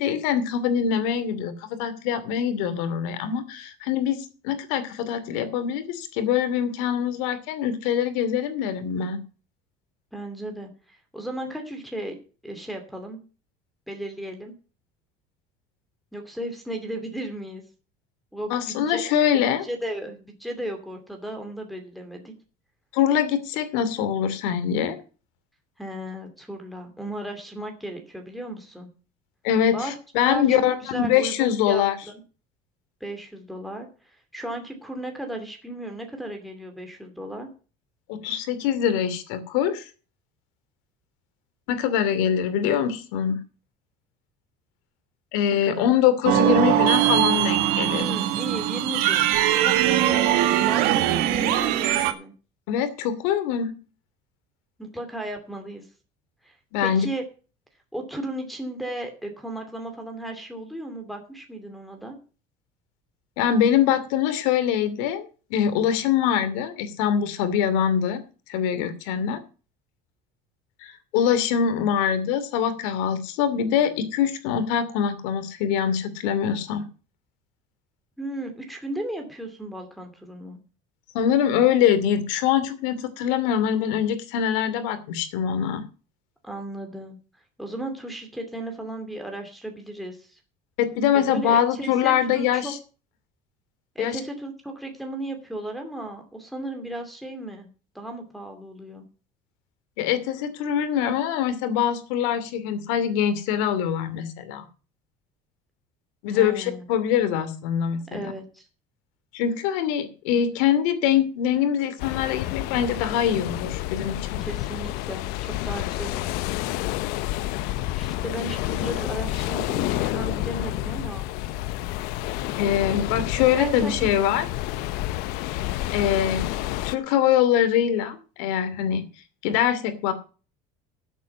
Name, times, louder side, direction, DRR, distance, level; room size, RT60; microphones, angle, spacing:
voice 1, 0.0-9.2 18.5-19.7 22.9-25.0 29.4-32.0 38.1-39.8 41.7-43.4 45.3-48.0 52.7-53.7 56.7-57.1 63.4-68.2 68.5-69.4 70.8-76.8 81.1-85.8 90.8-92.8 94.0-94.2 100.0-104.6 106.2-108.3 109.3-114.4 122.6-124.5 125.5-126.5 126.8-129.0 129.4-130.1, left 9 dB, 90° left, 11 dB, 2.7 m, -23 dB
voice 2, 10.1-13.2 13.9-14.5 16.1-17.6 18.3-19.1 19.6-22.3 25.8-28.9 29.7-29.9 30.2-32.1 33.0-37.5 45.6-45.9 46.4-46.7 48.0-52.3 54.8-55.9 56.4-57.2 57.9-62.2 78.2-80.6 86.4-87.2 87.6-90.4 91.1-92.7 93.9-97.7 97.9-99.0 106.3-106.9 108.1-108.6 114.4-116.4 118.0-121.3 123.5-124.1, right 1 dB, ahead, 2 dB, 2.6 m, -35 dB
sound 1, 46.2-52.1, right 13 dB, 65° right, 1.8 m, -21 dB
sound 2, 112.0-127.0, left 16 dB, 65° left, 0.7 m, -29 dB
13.0 x 8.3 x 5.5 m, 0.35 s
cardioid pair, 170°, 17 cm